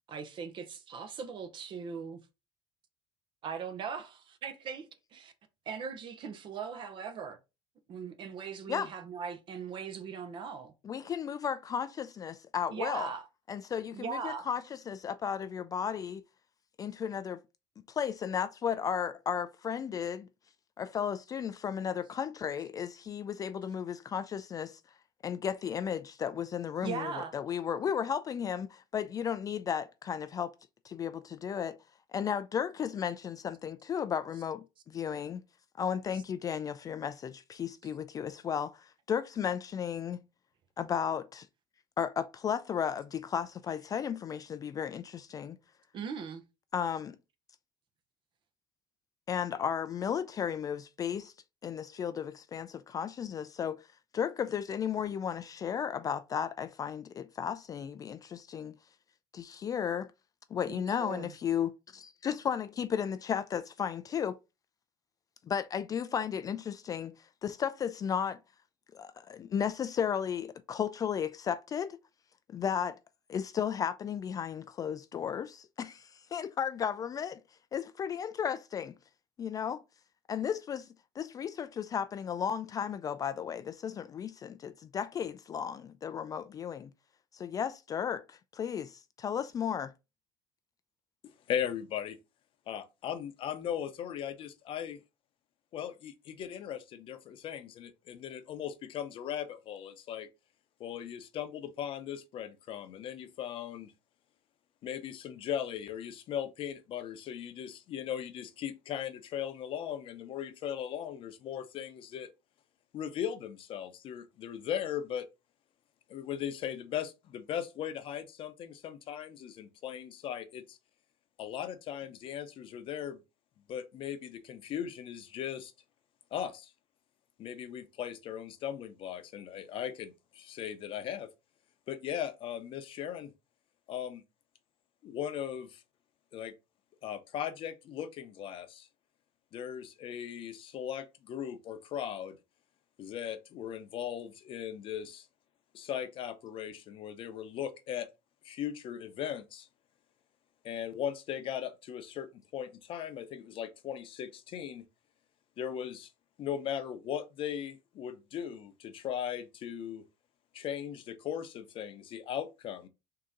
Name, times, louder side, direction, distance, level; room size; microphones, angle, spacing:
voice 1, 0.1-2.2 3.4-5.3 5.7-7.4 7.9-10.7 12.7-13.3 13.9-14.5 26.8-27.3 36.1-36.2 37.8-37.9 45.9-46.4 60.6-61.3, right 6 dB, 50° right, 0.8 m, -39 dB
voice 2, 10.8-13.1 13.5-16.2 16.8-17.4 17.9-20.3 20.8-24.8 25.2-30.5 30.8-31.8 32.1-35.4 35.8-40.2 40.8-41.5 42.0-45.6 46.7-47.2 49.3-51.3 51.6-53.8 54.1-58.8 59.3-60.1 60.5-64.4 65.5-68.4 68.9-72.0 72.5-73.0 73.3-77.4 77.7-79.0 79.4-79.8 80.3-80.9 81.2-86.9 87.3-89.9, left 8 dB, 35° left, 0.3 m, -34 dB
voice 3, 91.5-92.2 92.7-95.0 95.7-100.3 100.8-103.9 104.8-112.3 112.9-115.3 116.1-120.8 121.4-123.2 123.7-125.7 126.3-126.7 127.4-131.3 131.9-133.3 133.9-134.2 135.0-135.8 136.3-136.5 137.0-138.9 139.5-142.4 143.0-145.3 145.7-148.1 148.4-149.7 150.6-152.3 152.5-154.8 155.6-156.1 156.4-160.0 160.5-162.9, left 9 dB, 55° left, 0.7 m, -38 dB
3.8 x 2.8 x 3.7 m
supercardioid pair, 105°, 11 cm